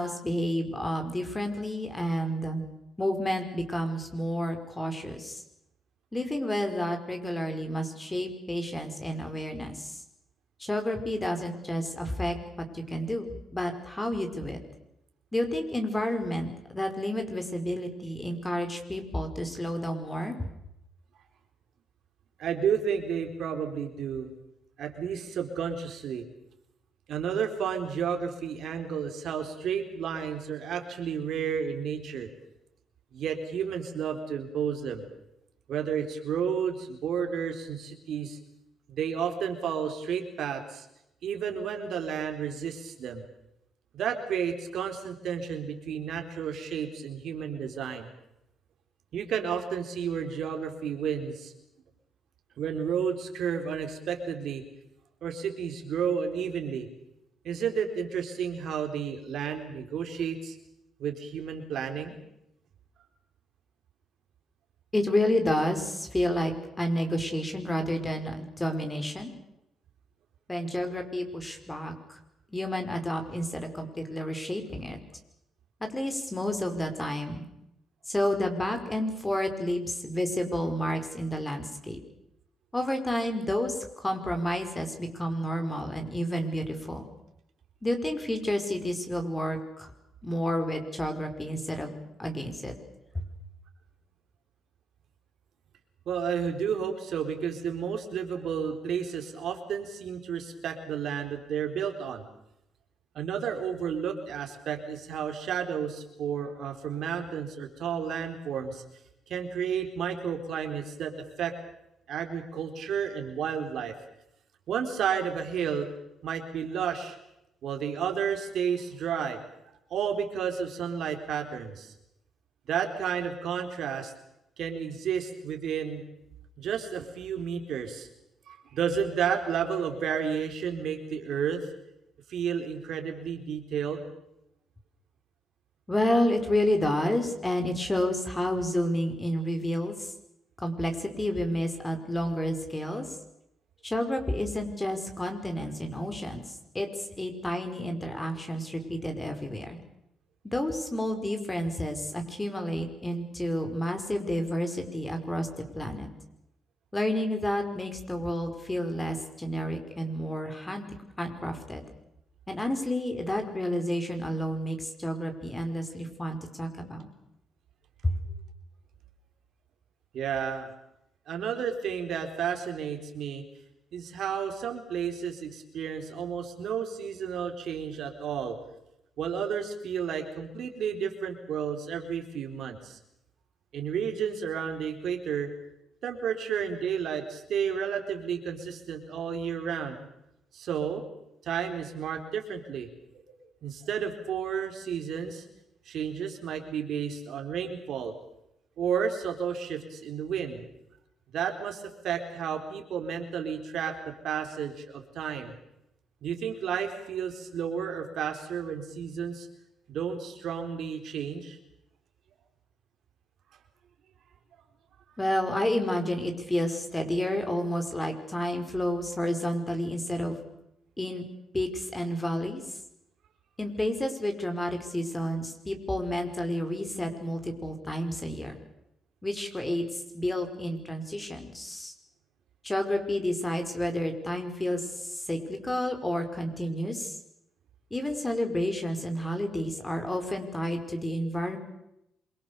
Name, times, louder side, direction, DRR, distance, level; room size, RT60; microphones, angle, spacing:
voice 1, 0.0-2.6 3.0-5.4 6.1-9.9 10.6-14.6 15.3-20.4 64.9-66.5 66.8-69.3 70.5-72.2 72.5-75.0 75.8-77.4 78.1-82.0 82.7-87.1 87.8-89.9 90.2-92.8 93.1-93.2 135.9-140.1 140.6-143.0 143.8-146.4 146.7-146.9 147.2-149.8 150.4-155.5 155.7-156.1 156.9-161.8 162.5-167.1 168.0-168.2 215.2-220.4 221.0-221.2 221.5-222.6 223.6-228.6 229.2-231.9 232.6-237.2 237.9-241.6, left 1 dB, 15° left, 6 dB, 5.3 m, -30 dB
voice 2, 22.4-24.3 24.8-26.2 27.1-32.3 33.1-35.0 35.7-38.4 38.9-40.9 41.2-43.2 43.9-48.1 49.1-51.5 52.6-54.6 55.2-56.9 57.4-60.6 61.0-62.2 73.3-73.4 96.1-102.2 103.1-108.8 109.3-111.5 112.1-113.9 114.7-115.9 116.2-117.2 117.6-119.4 119.9-121.9 122.7-124.1 124.6-126.0 126.6-128.1 128.5-131.6 132.3-134.0 170.1-170.7 171.3-173.4 173.9-178.6 179.2-183.0 183.7-185.5 186.0-190.0 190.5-191.0 191.4-192.9 193.6-195.4 195.9-198.1 198.8-200.6 201.3-205.5 206.2-209.5 209.9-211.6, right 7 dB, 70° right, 4 dB, 4.1 m, -32 dB
27.0 x 24.0 x 7.0 m, 0.84 s
cardioid pair, 90°, 0 cm